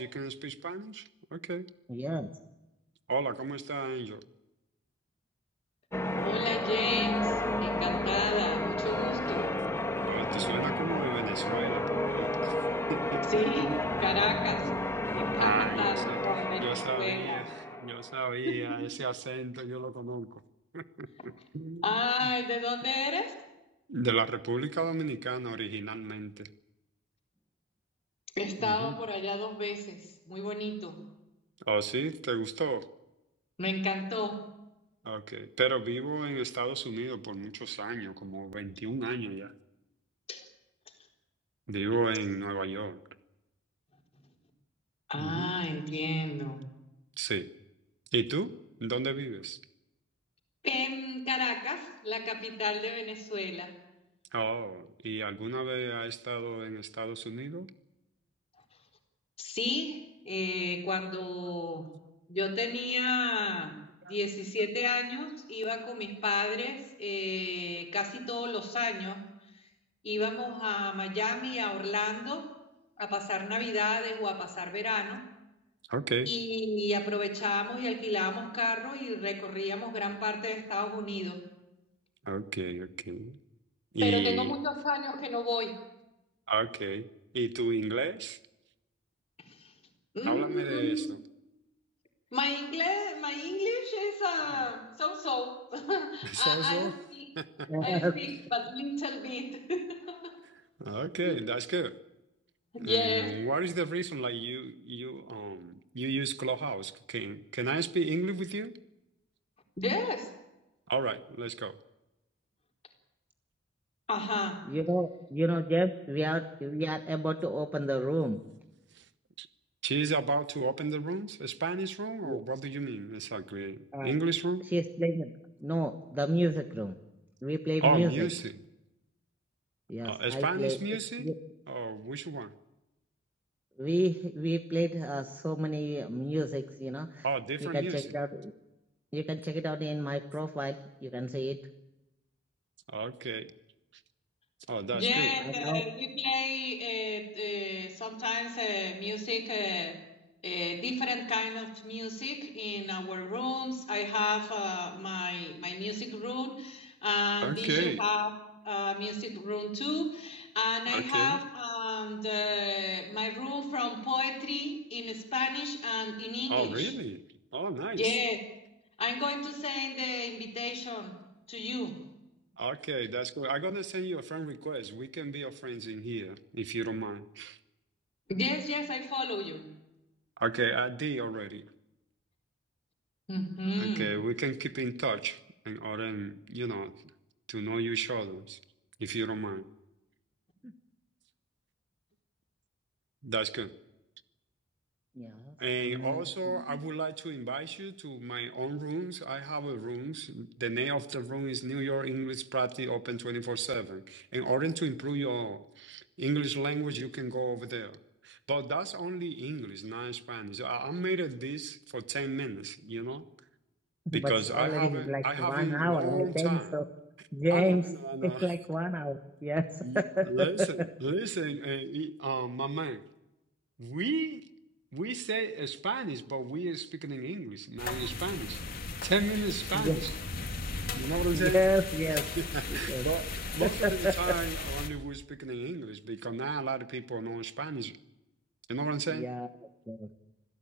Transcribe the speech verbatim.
You can speak Spanish? Okay. Yes. Hola, ¿cómo está, Angel? Hola, James. Encantada. Mucho gusto. No, te suena como de Venezuela. Sí, Caracas. Ah, yo, sab yo sabía, yo sabía. Ese acento yo lo conozco. Ay, ¿de dónde eres? De la República Dominicana originalmente. He estado Ujú. por allá dos veces. Muy bonito. ¿Oh, sí? ¿Te gustó? Me encantó. Ok. Pero vivo en Estados Unidos por muchos años, como veintiún años ya. Vivo en Nueva York. Ujú. Ah, entiendo. Sí. ¿Y tú? ¿Dónde vives? En Caracas, la capital de Venezuela. Oh, ¿y alguna vez has estado en Estados Unidos? Sí, eh, cuando yo tenía diecisiete años, iba con mis padres eh, casi todos los años. Íbamos a Miami, a Orlando, a pasar Navidades o a pasar verano. Ok. Y aprovechábamos y alquilábamos carros y recorríamos gran parte de Estados Unidos. Ok, ok. Pero tengo Y, muchos años que no voy. ok. ¿Y tu inglés? Háblame de eso. Mm, my English, my English is uh, so-so. I, I So-so? speak, I speak, but little bit. Okay, that's good. Yes. And what is the reason like you you um you use Clubhouse? Can can I speak English with you? Yes. All right, let's go. Ajá. You know, you know, Jeff, we are we are about to open the room. She's about to open the rooms, a Spanish room, or what do you mean exactly? Uh, English room? She's playing no the music room. We play Oh, music. music. Yes, Uh, I Spanish play. music? Or which one? We we played uh, so many musics. You know, Oh, you different can check it music. out. You can check it out in my profile. You can see it. Okay. Oh, that's good. Yes, And uh, now, we play uh, uh, sometimes uh, music, uh, uh, different kind of music in our rooms. I have uh, my my music room, and Bishu Okay. have a music room too. And I Okay. have um, the, my room from poetry in Spanish and in Oh, English. really? Oh, nice. Yes, I'm going to send the invitation to you. Okay, that's good. I'm gonna send you a friend request. We can be our friends in here if you don't mind. Yes, yes, I follow you. Okay, I did already. Okay, Mm-hmm. we can keep in touch and or then, you know, to know each other if you don't mind. That's good. yes. And Mm, also, I would like to invite you to my own rooms. I have a rooms. The name of the room is New York English Practice Open twenty-four seven. In order to improve your English language, you can go over there. But that's only English, not Spanish. I, I made it this for ten minutes, you know, But because I already haven't like I one haven't hour, I long think time. so. I know, James, I know, I it's know. like one hour. Yes. Y- Listen, listen, uh, y- um, my man. We we say uh, Spanish, but we are speaking in English, not in Spanish. Ten minutes Yes, Spanish. You know what I'm saying? yes, yes. yes. But most of the time, only we're speaking in English because now a lot of people know Spanish. You know what I'm saying? Yeah. yes.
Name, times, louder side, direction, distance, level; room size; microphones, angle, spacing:
voice 1, 0.0-1.7 3.1-4.2 10.1-12.6 12.9-13.2 13.6-13.7 15.4-16.2 16.6-20.3 20.7-21.8 23.9-26.5 28.6-28.9 31.7-32.8 35.0-39.5 41.7-43.0 45.1-45.5 47.2-47.5 48.1-48.5 48.8-49.6 54.3-57.7 64.0-64.2 75.9-76.3 82.2-83.4 83.9-84.5 86.5-87.1 87.3-88.4 90.3-91.2 96.2-96.9 97.4-97.7 100.8-101.9 102.8-108.7 110.9-111.8 119.4-119.5 119.8-124.6 127.8-128.5 130.0-131.3 131.7-132.5 137.2-138.0 142.9-143.5 144.7-145.4 157.4-158.0 160.9-161.4 166.5-167.2 167.5-168.1 172.6-177.6 180.4-181.6 183.7-185.4 185.6-186.9 187.5-188.6 189.0-189.6 193.2-193.7 195.6-208.0 208.2-213.2 214.1-216.7 217.5-218.5 219.8-220.0 220.3-223.0 223.8-224.4 224.9-228.6 229.0-230.1 230.9-231.6 232.4-238.0 238.7-239.3, right 4 dB, 70° right, 1.0 m, -33 dB
voice 2, 1.9-2.3 97.7-98.1 114.7-118.4 122.2-122.4 123.9-124.1 124.7-125.3 125.6-126.9 127.4-128.3 129.9-130.8 131.2-131.3 133.8-137.3 137.6-138.5 139.1-141.6 145.4-145.8 190.6-190.7 195.2-196.8 214.1-216.8 217.3-217.9 218.2-220.7 229.7-230.0 231.3-232.2 232.7-233.1 233.6-234.3 239.1-239.5 239.9-240.1, equal, 10° right, 1.1 m, -31 dB
Church bell, 5.9-18.2, left 1 dB, 15° left, 1.3 m, -32 dB
voice 3, 6.2-7.3 7.6-9.5 13.3-14.7 15.1-17.5 18.5-18.8 21.8-23.3 28.4-31.0 33.6-34.4 40.3-40.4 45.1-46.6 50.6-53.7 59.4-61.9 62.3-63.8 64.1-69.3 70.0-72.5 73.0-75.2 76.3-81.4 84.0-85.8 89.6-89.7 90.1-91.1 92.3-97.3 97.8-100.4 101.2-101.3 102.7-103.4 109.8-110.3 114.1-114.6 144.9-150.0 150.4-158.3 158.6-166.9 167.9-168.4 169.0-171.2 171.5-172.0 178.3-179.7 183.3-184.1, left 3 dB, 35° left, 4.0 m, -32 dB
sound 1, 227.8-234.9, left 3 dB, 50° left, 2.8 m, -36 dB
26.0 x 16.5 x 8.8 m
head